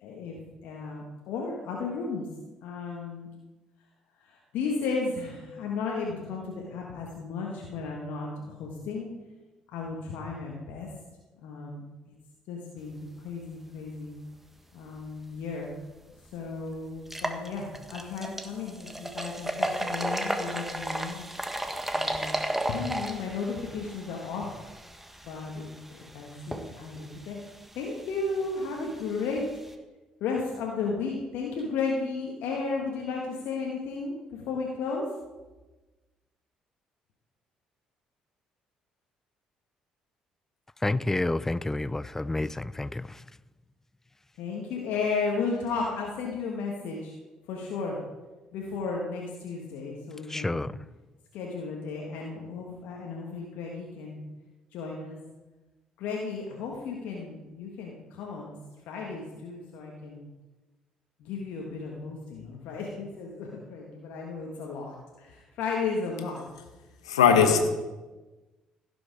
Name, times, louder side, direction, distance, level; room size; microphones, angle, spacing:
voice 1, 0.0-2.3 2.6-3.3 4.2-9.1 9.7-10.9 11.4-11.8 12.5-14.2 14.7-15.7 16.3-21.2 21.9-22.3 22.7-24.6 25.2-27.4 27.7-29.4 30.2-35.0 40.8-40.9 44.4-47.1 47.5-48.0 48.5-50.6 51.3-54.2 54.7-55.2 56.0-58.5 58.8-60.3 61.2-66.4 67.3-67.6, left 4 dB, 65° left, 1.5 m, -34 dB
sound 1, 15.7-15.8 16.3-16.4 17.0-29.7, right 1 dB, 10° right, 1.5 m, -35 dB
voice 2, 40.8-43.1 50.3-50.7, left 2 dB, 15° left, 0.4 m, -29 dB
voice 3, 67.1-67.6, left 7 dB, 85° left, 1.1 m, -19 dB
16.5 x 6.2 x 4.8 m
hypercardioid pair, 50°, 3 cm